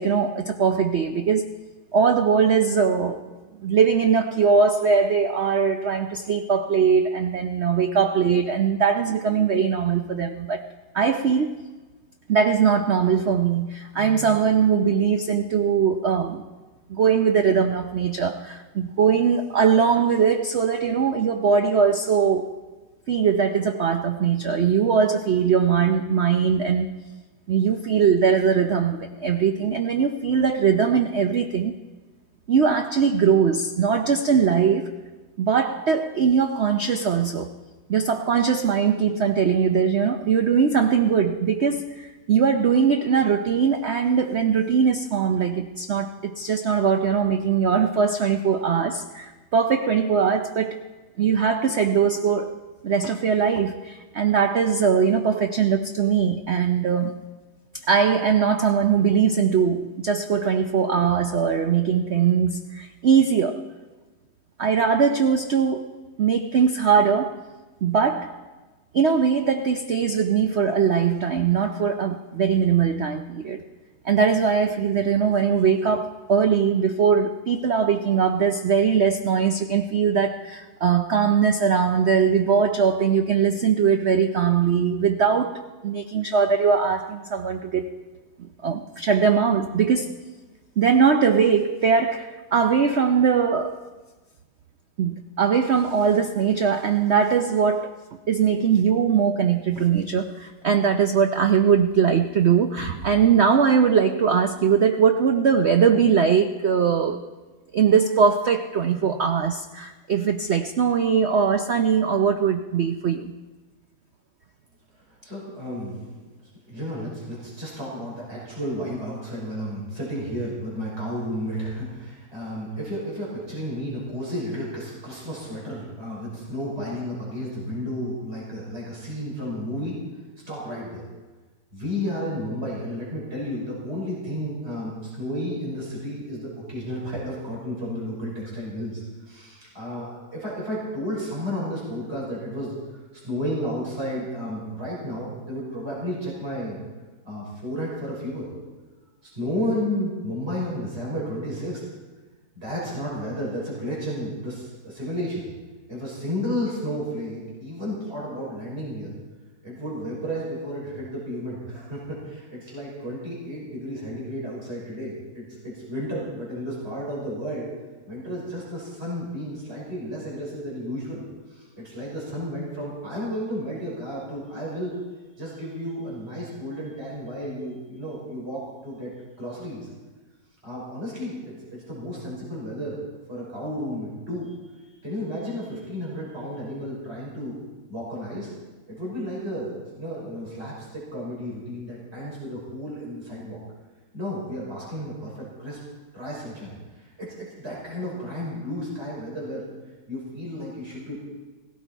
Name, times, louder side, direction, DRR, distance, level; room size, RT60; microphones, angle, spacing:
voice 1, 0.0-1.5 1.9-3.3 3.6-10.6 10.9-11.6 12.3-16.4 16.9-22.5 23.1-26.9 27.5-31.7 32.5-34.9 35.4-37.5 37.9-50.8 51.2-57.2 57.9-63.6 64.6-65.9 66.2-67.4 67.8-68.4 68.9-73.6 74.0-87.9 88.4-90.2 90.8-93.8 95.0-97.9 98.3-107.2 107.7-113.3, right 6 dB, 85° right, 7 dB, 0.5 m, -21 dB
voice 2, 115.2-116.2 116.7-130.0 130.5-131.0 131.7-139.0 139.3-142.7 143.2-146.8 147.2-148.5 149.3-151.8 152.5-155.5 155.9-159.2 159.6-167.7 168.1-171.2 171.5-174.9 175.4-179.1 179.4-179.9 180.6-183.0 183.3-184.5 185.0-188.5 188.9-193.6 194.1-195.3 195.6-195.8 196.1-196.8 197.2-199.6 200.1-201.2, equal, 35° right, -6 dB, 6.1 m, -32 dB
17.5 x 16.5 x 4.5 m, 1.3 s
omnidirectional pair, 2.0 m